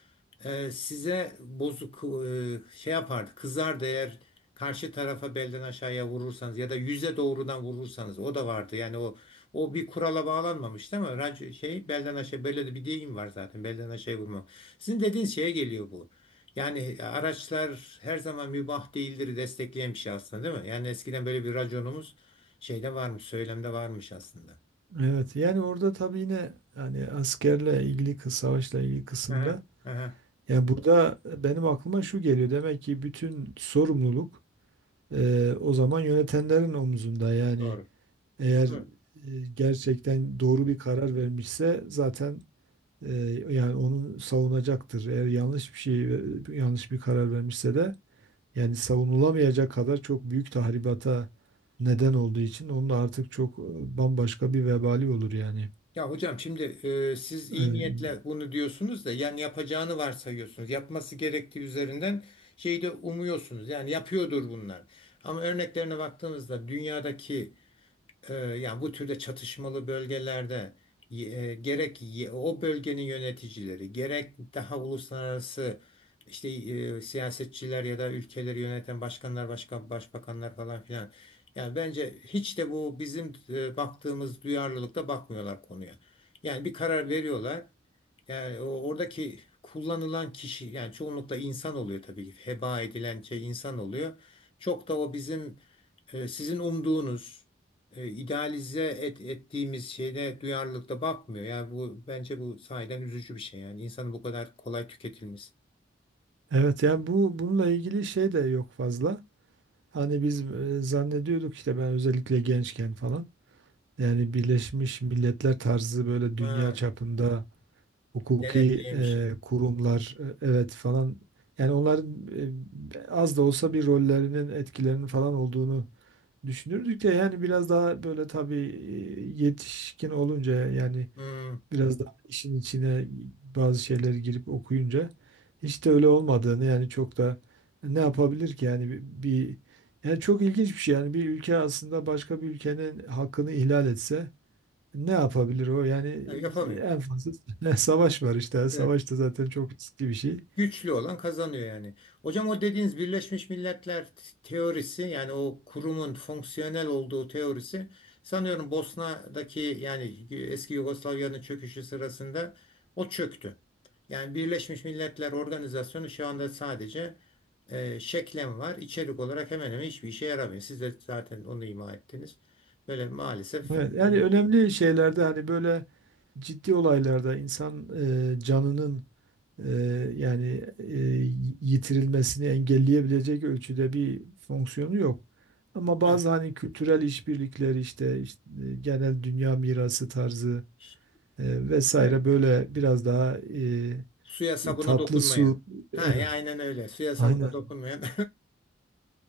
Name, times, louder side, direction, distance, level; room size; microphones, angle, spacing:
voice 1, 0.4-4.2 4.6-16.0 16.6-22.1 22.6-24.5 29.3-29.6 29.8-30.2 37.6-37.8 38.7-38.8 56.0-67.5 68.2-70.7 71.1-75.9 76.3-86.0 86.4-87.7 88.3-95.6 96.1-97.4 97.9-105.5 116.4-116.8 118.4-119.3 131.2-131.6 146.3-146.8 148.7-148.9 150.6-162.5 163.0-163.6 164.1-167.1 167.7-172.3 172.9-173.7 174.0-174.2 186.1-186.2 190.8-190.9 192.0-192.2 194.3-195.5 196.0-198.2, left 2 dB, 30° left, 0.4 m, -33 dB
voice 2, 24.9-29.6 30.5-34.3 35.1-37.8 38.4-38.8 39.2-42.4 43.0-47.9 48.6-51.3 51.8-55.7 57.5-58.1 106.5-109.2 109.9-113.2 114.0-117.4 118.2-121.1 121.6-125.8 126.4-131.1 131.7-132.0 132.3-135.1 135.6-137.4 137.8-139.5 140.0-144.3 144.9-147.3 147.6-150.4 173.7-175.8 176.4-179.0 179.6-185.1 185.7-190.6 191.4-194.0 194.6-196.3 197.2-197.5, right 4 dB, 80° right, 0.4 m, -26 dB
2.4 x 2.1 x 3.0 m
head